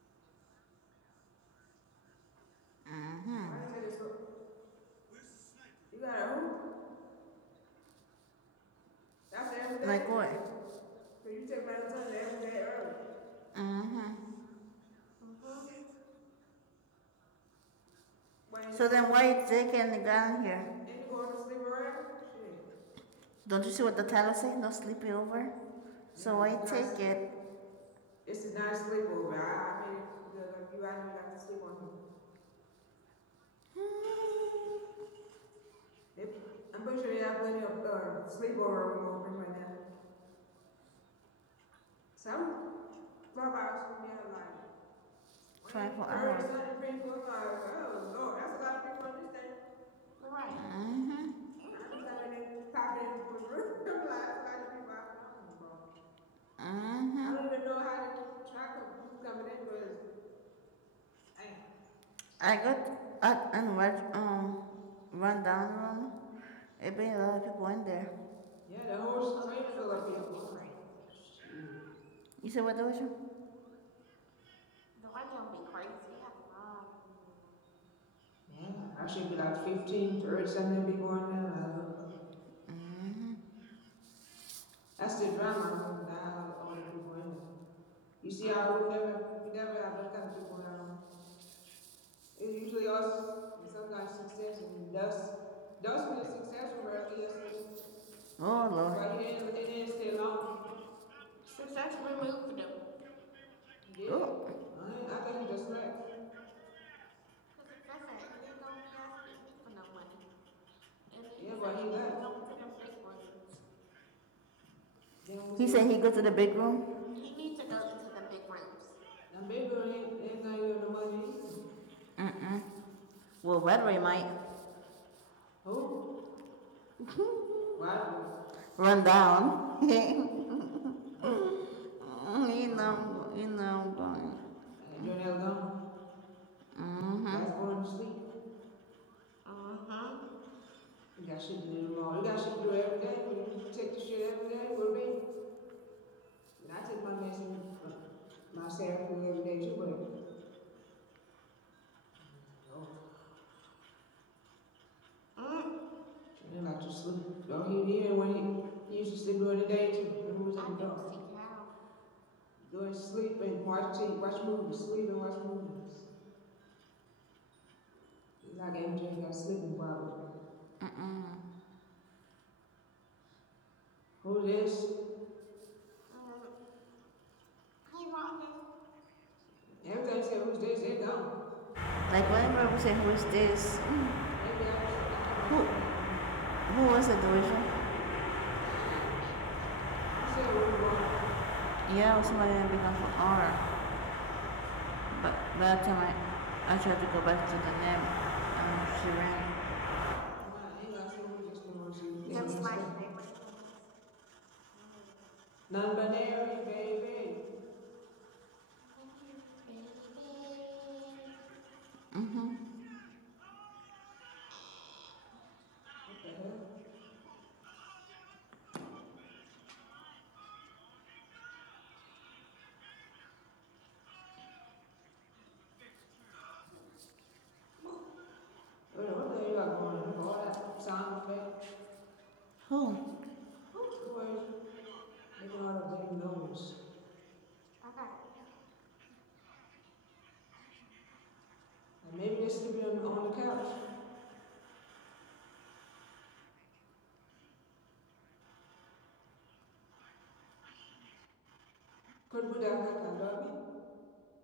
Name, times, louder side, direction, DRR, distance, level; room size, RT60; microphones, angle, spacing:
voice 1, 2.9-3.6 5.1-5.2 9.8-10.3 13.5-14.2 18.8-20.7 23.5-25.5 26.2-27.1 33.8-34.9 45.7-46.4 50.7-51.3 56.6-57.4 62.4-62.8 63.2-64.6 65.1-66.1 66.4-66.5 66.8-68.1 72.4-73.1 82.7-83.4 84.5-84.6 98.4-99.0 101.1-101.2 104.1-104.3 106.9-107.0 115.6-116.8 122.2-122.6 123.4-124.2 127.1-127.9 128.8-129.5 129.8-130.9 131.2-131.7 132.0-134.3 135.0-135.2 136.8-137.5 170.8-171.4 182.1-184.1 185.5-185.6 186.7-187.7 188.1-188.2 191.9-193.6 195.1-196.1 196.7-198.1 198.6-199.5 212.1-212.6 212.9-213.0 213.5-213.9 214.2-214.5 215.9-216.2 217.8-218.2 219.9-220.6 221.4-221.6 222.8-222.9 224.1-224.7 226.3-226.6 232.7-233.0 234.8-235.0 235.3-235.6, right 5 dB, 55° right, 10 dB, 0.4 m, -31 dB
voice 2, 3.4-4.1 5.9-6.5 9.3-10.4 11.2-12.9 18.5-19.1 20.9-22.0 22.3-22.6 26.2-26.9 28.3-31.9 36.2-36.3 36.7-39.7 42.2-42.5 43.3-44.6 45.6-49.5 51.7-52.5 52.7-55.8 57.2-59.9 61.3-61.6 68.7-70.7 71.1-71.8 78.5-82.1 85.0-87.4 88.2-91.0 92.4-93.2 93.6-95.3 95.8-97.6 98.9-100.6 103.8-104.4 104.7-105.9 111.4-112.1 115.2-115.8 119.3-121.5 125.6-125.9 127.8-128.3 131.1-131.4 132.7-132.9 134.8-135.6 137.3-138.1 141.2-145.2 146.6-148.0 148.5-150.0 152.2-152.9 156.4-157.2 157.5-158.5 158.9-161.0 162.6-166.0 168.4-170.1 174.2-174.9 179.8-181.3 182.2-182.6 184.4-186.2 190.2-191.2 200.4-202.9 205.7-207.6 216.1-216.7 228.9-231.4 234.0-234.5 235.4-236.7 242.0-243.8 252.3-253.5, left 1 dB, 45° left, -2 dB, 1.9 m, -37 dB
voice 3, 15.2-15.7 34.0-34.1 50.2-50.7 51.6-52.3 69.3-71.1 74.9-77.6 88.4-88.8 97.8-98.2 98.8-98.9 101.4-102.7 107.6-110.2 111.0-113.6 117.1-118.8 125.2-125.5 126.3-127.0 127.5-127.9 132.2-132.4 139.4-140.2 152.9-153.8 155.4-155.6 160.6-161.8 167.9-168.1 173.3-173.4 176.1-176.5 177.9-178.6 188.6-190.5 192.1-192.4 194.6-194.7 202.2-203.8 204.7-205.2 208.8-211.3 214.5-215.6 218.7-218.8 219.7-219.8 221.5-222.7 224.4-224.5 225.3-225.5 226.6-226.9 227.8-228.1 230.2-230.6 231.6-232.0 232.6-233.0 233.7-234.1 237.8-238.2, right 2 dB, 75° right, 3 dB, 1.1 m, -46 dB
sound 1, 181.7-200.2, left 1 dB, 80° left, 2.0 m, -36 dB
18.0 x 6.1 x 2.7 m, 2.4 s
head